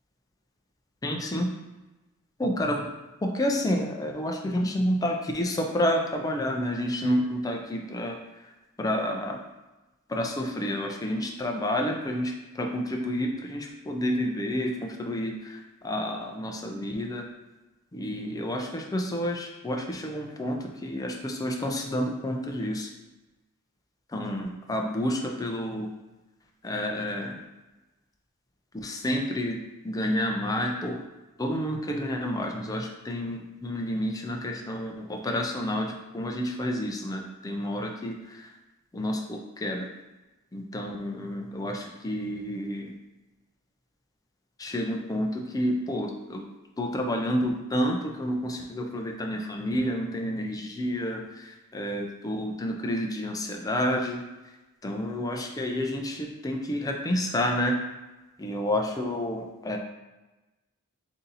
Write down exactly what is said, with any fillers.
Sim, sim. Pô, cara, porque assim, eu acho que a gente não tá aqui só para trabalhar, né? A gente não, não tá aqui para para para sofrer. Eu acho que a gente trabalha para gente para contribuir, para a gente poder viver, construir a nossa vida. E eu acho que as pessoas, eu acho que chegou um ponto que as pessoas estão se dando conta disso. Então, a busca pelo por sempre ganhar mais, pô, todo mundo quer ganhar mais, mas eu acho que tem um limite na questão operacional de como a gente faz isso, né? Tem uma hora que o nosso corpo quebra. Então, eu acho que chega um ponto que, pô, eu estou trabalhando tanto que eu não consigo aproveitar minha família, não tenho energia, estou tendo crise de ansiedade. Então, eu acho que aí a gente tem que repensar, né? E eu acho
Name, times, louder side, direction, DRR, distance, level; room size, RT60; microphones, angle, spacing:
voice 1, 1.0-1.5 2.4-2.9 3.2-8.2 8.8-9.4 10.1-17.3 17.9-22.9 24.1-25.9 26.6-27.4 28.7-31.0 31.4-38.5 38.9-39.9 40.5-42.9 44.6-46.4 46.8-54.2 54.8-57.8 58.4-59.8, equal, 15° left, 2 dB, 0.4 m, -29 dB
3.9 x 2.7 x 4.0 m, 1.1 s
head